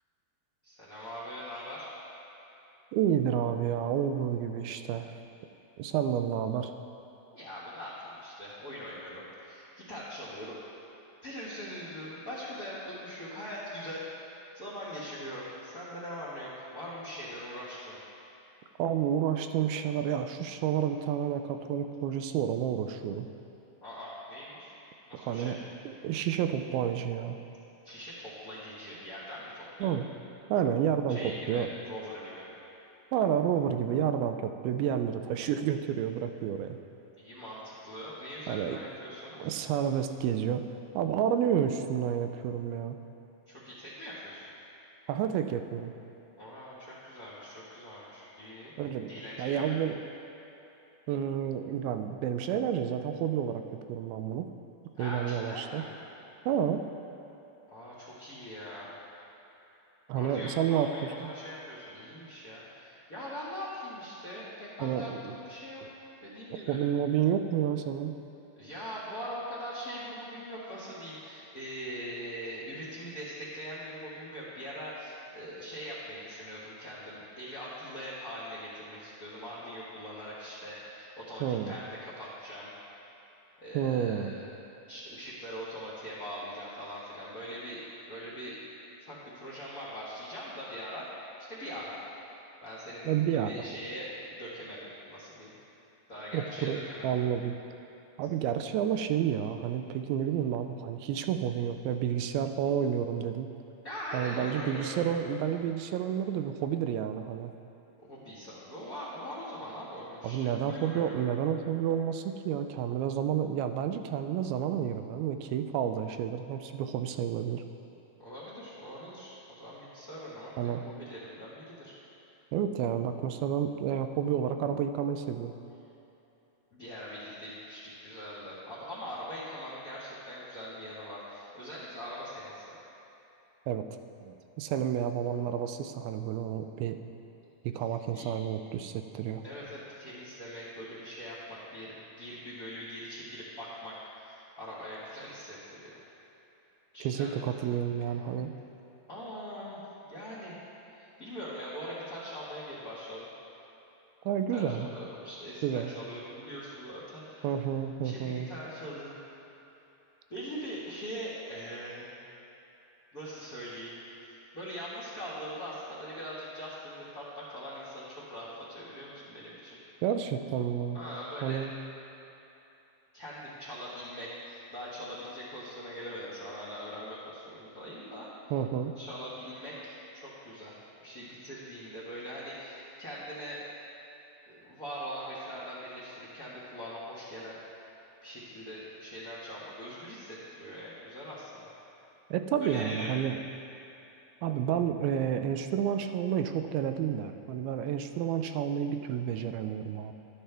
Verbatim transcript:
Selam abi, ne haber? İyidir abi ya. Olduğu gibi işte. Senden ne haber? Ya abi ne yapayım işte. Oyun oynuyorum. Gitar çalıyorum. Televizyon izliyorum. Başka da yaptığım bir şey yok. Hayat güzel. Zaman geçiriyorum. Sende ne var ne yok? Var mı bir şeyler uğraştığın? Abi uğraştığım şeyler ya şu sıralar bir tane mekatronik projesi var, ona uğraşıyorum. Aa, neymiş? Nasıl bir Hani şey? şişe toplayıcı ya. Şişe toplayıcı. Yerden mi topluyor? Hı. Aynen yerden Şey gibi, topluyor. rover gibi. Aynen rover gibi yerden topluyor. Bir yerlere taşıyor götürüyor bırakıyor oraya. İyi, mantıklı. Ne üzerinden Hani yapıyorsun? serbest geziyor. Abi Arduino üstünden yapıyorum ya. Çok iyi, tek mi yapıyorsun? Aha, tek yapıyorum. Aa, çok güzelmiş, çok güzelmiş. İyi. Öyle değil. Ya, Eğlenceli ya yani. benim, hmm, ben, benim şey eğlence, zaten hobi olarak yapıyorum ben bunu. Ha, Eğlence cidden amaçlı. mi? Ha, Aa, çok iyi ya. hani sen ne Arduino'da o yapıyorsun? kadar şey yapıyorsun. İyiymiş ya. Ya ben ne yapayım işte? Pek fazla Hani yaptığım bir şey yok. Dediğim gibi. hobin mobin yok mu ya senin? Ya bu ara o kadar şey bir hobim yok. Nasıl diyeyim? Ee, üretimi destekleyen bir hobim yok. Bir ara e, şey yapmayı düşünüyordum kendim. Evi akıllı ev haline getirmek istiyordum. Arduino kullanarak işte otomatik Hı. perde kapatacağım. Hı. Ee, işte ışıkları otomatiğe bağlayacağım falan filan. Böyle bir böyle bir ufak bir projem var. Başlayacağım da bir ara. İşte bir ara. Ben senin Ya bir gibi ara. şeye dökemedim. Nasıl diyeyim? Daha Ya gerçeğe pro dökemedim. anladım. Abi gerçi ama şey ya, hani peki ne bileyim abi, hani hiç mi hobin yok ya, bilgisayar falan oynuyorum dedin. Ya Hani bence bilgisayar ee, oyun bence bilgisayar oyunları da bir hobidir yani hani. hobiyse o var, var o zaman abi, öyle bir Abi şey neden yok hobi yani. neden o hobi olmasın ki ya, kendine zaman, ya bence kendine zaman ayırdığın ve keyif aldığın şeylerin hepsi bir hobi sayılabilir. Olabilir, olabilir. O zaman bilgisayar oynamak benim Hani hobilerimden biridir. evet, yani bak mesela ben e, hobi olarak araba yıkamayı seviyorum. Bir ara birlikte gitmiştik, güzeldi. Abi, ama araba yıkamanın gerçekten güzel bir yanı var. Özellikle araba seninse. Evet. Evet. Senin veya babanın arabasıysa hani böyle onu bir yıkamak insanı bir mutlu hissettiriyor. Evet, evet, bir temizlemek, böyle bir şey yapmak, bir yeri, geri bir böyle geri çekilip bakmak arabaya güzel hissettiriyor. Cidden Kesinlikle öyle. katılıyorum yani hani. Ama yani bilmiyorum ya, bu ara gitar çalmaya geri başladım. Ha, Gitar güzel. çalıyorum işte, eskiden Güzel. çalıyordum biliyorsun zaten. Hı hı hı Şimdi hı. gitar çalıyorum. Belli bir şeye eee, nasıl söyleyeyim? Böyle yalnız kaldığımda aslında böyle birazcık caz tıngırdatmak falan insanı çok rahatlatıyor, biliyor musun, benim için? Gerçekten mi? Ha, böyle Hani kendim çalabilmek, daha çalabilecek pozisyona gelemedim. Şu an hala öğrenme pozisyonundayım da. hı hı. Çalabilmek çok güzel. Bir şey bitirdiğinde böyle hani kendine var olan rifflerden birleştirip kendi kulağına hoş gelen bir şekilde bir şeyler çalmak özgür hissettiriyor ya. Güzel aslında. E tabii yani Öneririm. hani abi ben e, enstrüman çalmayı çok denedim de hani ben enstrüman çalmayı bir türlü beceremiyorum abi.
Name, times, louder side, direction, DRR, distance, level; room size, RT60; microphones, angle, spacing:
voice 1, 0.6-2.0 7.3-10.6 11.2-14.0 14.5-18.0 23.8-24.7 25.1-25.6 27.8-29.9 31.1-32.5 37.2-39.5 43.5-44.4 46.4-48.7 49.1-49.8 55.0-55.9 57.7-58.9 60.1-65.8 66.2-66.8 68.5-82.7 83.6-84.5 84.9-88.6 89.0-91.1 91.5-92.0 92.6-93.2 93.4-95.5 96.1-97.1 103.8-105.2 108.0-111.2 118.2-121.9 126.7-132.6 138.1-138.3 139.4-146.0 146.9-147.3 149.1-149.8 150.0-150.6 150.9-153.3 154.5-157.6 158.0-159.1 160.3-162.1 163.1-163.9 164.2-169.8 170.9-171.6 173.1-178.3 178.9-183.7 184.5-187.6 188.2-191.7 192.6-193.1, equal, 50° left, -10 dB, 1.1 m, -42 dB
voice 2, 2.9-5.2 5.8-6.7 18.8-23.3 25.1-25.6 25.9-27.4 29.8-30.1 30.5-31.7 33.1-36.8 38.5-38.8 39.4-40.6 40.9-43.0 45.1-45.9 48.8-49.1 49.4-50.0 51.1-53.6 53.9-54.5 55.0-55.8 56.5-56.8 60.1-61.3 64.8-65.4 65.8-65.9 66.7-68.1 81.4-81.7 83.7-84.3 93.1-93.5 96.3-97.6 98.2-103.5 104.1-107.5 110.2-117.6 120.6-120.8 122.5-125.5 133.7-133.9 134.2-137.0 137.6-139.4 147.0-148.5 154.3-154.9 155.6-155.9 157.4-158.5 170.0-171.0 171.4-171.7 178.5-178.9 192.3-193.4 194.4-200.1, right 9 dB, 90° right, 8 dB, 2.4 m, -30 dB
12.5 x 9.9 x 3.4 m, 3.0 s
omnidirectional pair, 4.2 m